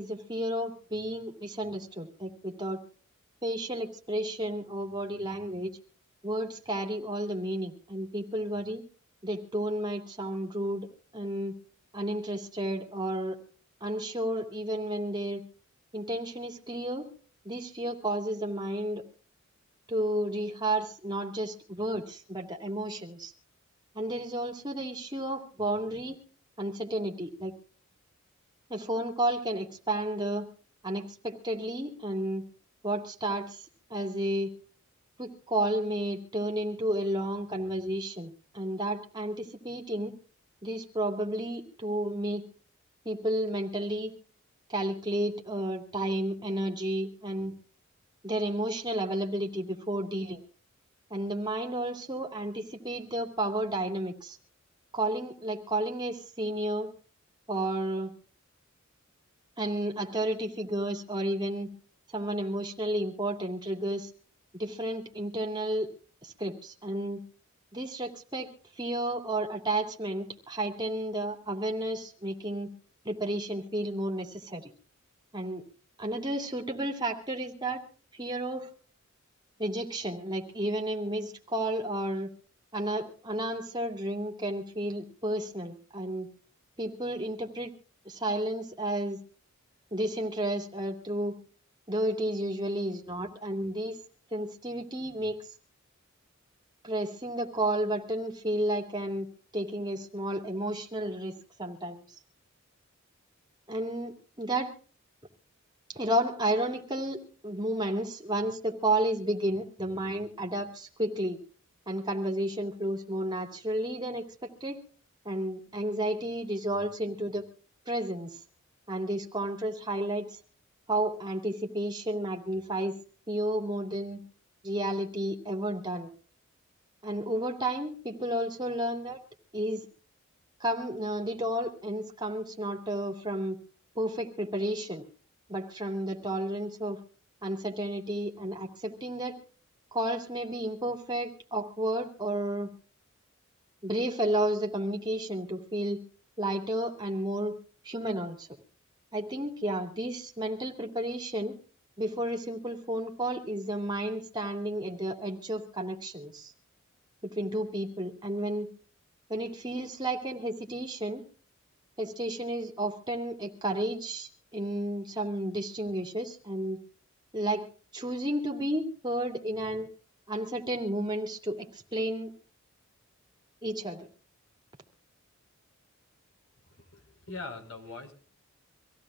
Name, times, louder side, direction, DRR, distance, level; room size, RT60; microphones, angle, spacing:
voice 1, 0.0-2.8 3.4-5.7 6.2-8.8 9.2-10.9 11.1-11.5 11.9-13.4 13.8-15.4 15.9-17.1 17.4-19.0 19.9-23.3 23.9-26.2 26.6-27.5 28.7-30.5 30.8-32.4 32.8-33.6 33.9-34.5 35.2-40.1 40.6-42.4 43.0-44.1 44.7-47.5 48.2-50.4 51.1-54.4 54.9-56.9 57.5-58.1 59.6-61.7 62.1-64.1 64.6-65.9 66.2-67.2 67.7-68.5 68.8-72.7 73.0-74.7 75.3-75.6 76.0-77.8 78.1-78.7 79.6-82.3 82.7-86.3 86.8-87.7 88.0-89.2 89.9-91.4 91.9-94.0 94.3-95.4 96.8-99.3 99.5-101.3 101.6-102.0 103.7-104.7 105.9-111.4 111.9-114.3 114.6-114.8 115.2-117.4 117.9-118.3 118.9-120.4 120.9-122.9 123.3-124.2 124.6-126.1 127.0-129.2 129.5-129.9 130.6-133.6 133.9-135.0 135.5-137.0 137.4-139.4 139.9-142.7 143.8-146.0 146.4-147.6 147.8-148.5 149.1-151.5 152.0-156.5 157.2-158.7 159.3-161.2 162.0-166.8 167.3-167.7 167.9-169.9 170.3-172.3 173.6-174.1, right 1 dB, 20° right, 2 dB, 2.7 m, -32 dB
voice 2, 176.6-178.1, left 3 dB, 75° left, 4 dB, 4.5 m, -42 dB
25.5 x 16.0 x 2.4 m, 0.41 s
head